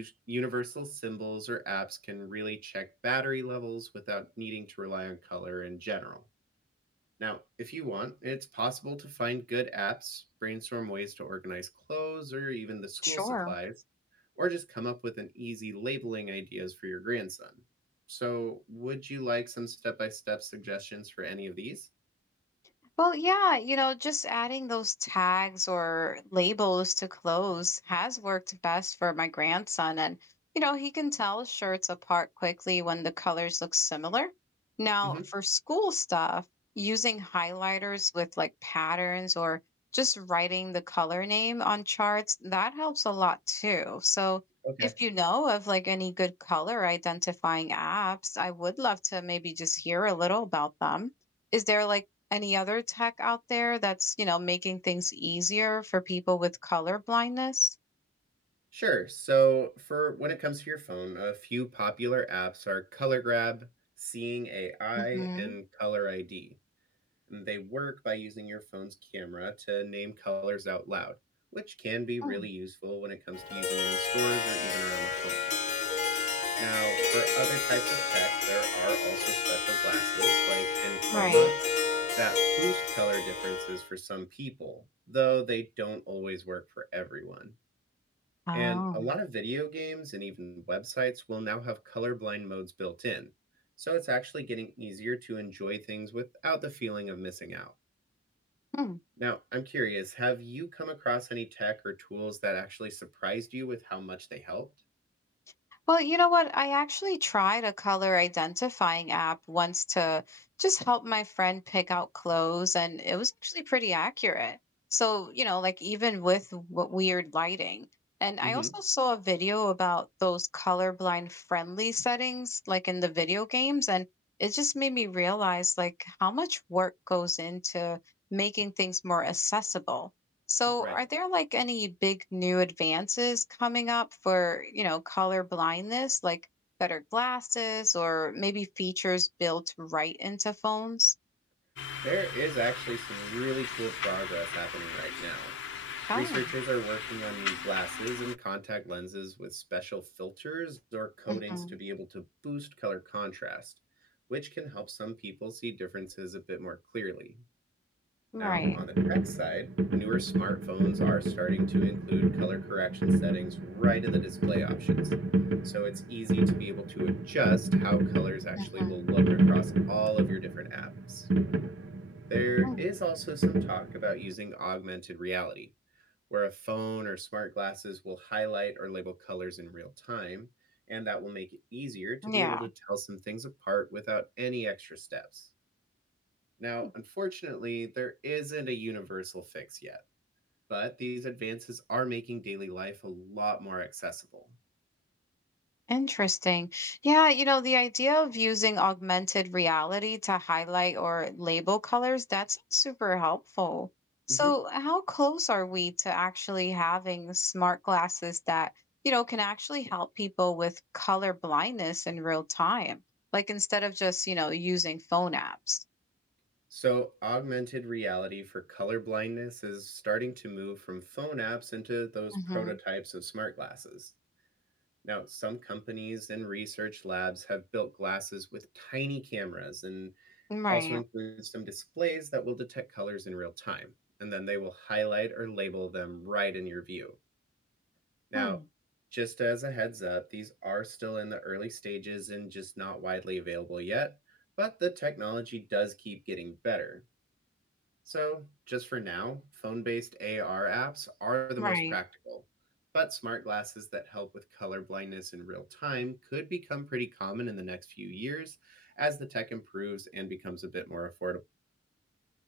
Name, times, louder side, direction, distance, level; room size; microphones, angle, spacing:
voice 1, 0.0-6.2 7.2-13.7 14.4-17.5 18.1-21.9 35.0-35.2 44.6-44.9 58.7-63.7 64.0-66.5 67.3-71.1 71.5-75.4 76.6-81.6 82.2-87.5 88.5-93.3 93.8-97.7 99.2-104.7 118.4-118.7 130.8-131.0 142.0-145.5 146.1-153.7 154.3-157.3 158.4-159.7 159.9-165.1 165.6-171.3 172.3-175.7 176.3-180.5 180.9-185.5 186.6-190.0 190.7-194.4 204.3-204.5 216.7-224.1 225.0-230.1 230.7-233.9 234.2-237.1 238.3-238.6 239.1-244.1 244.6-247.0 248.1-252.4 252.9-254.3 254.5-261.4, right 3 dB, 50° right, 0.9 m, -34 dB
voice 2, 13.0-13.6 23.0-30.2 30.6-34.3 34.8-36.4 36.8-39.6 39.9-44.4 44.8-51.1 51.5-52.0 52.3-57.7 65.0-65.5 72.2-72.5 81.1-81.5 88.5-89.1 98.8-99.0 105.9-114.6 114.9-117.9 118.2-124.0 124.4-128.0 128.3-130.1 130.5-136.4 136.8-141.1 146.1-146.4 151.3-151.7 158.3-158.8 168.6-169.1 172.6-172.8 182.2-182.7 186.8-186.9 195.9-203.9 204.3-208.7 209.0-213.0 213.3-215.8 222.3-222.8 230.5-231.0 238.3-238.6 251.6-252.0, left 3 dB, 15° left, 0.4 m, -29 dB
Harp, 73.3-83.9, left 6 dB, 40° left, 0.8 m, -29 dB
sound 1, 141.8-148.3, left 8 dB, 75° left, 0.6 m, -38 dB
sound 2, 158.5-174.3, right 2 dB, 80° right, 0.5 m, -29 dB
2.5 x 2.4 x 2.7 m
head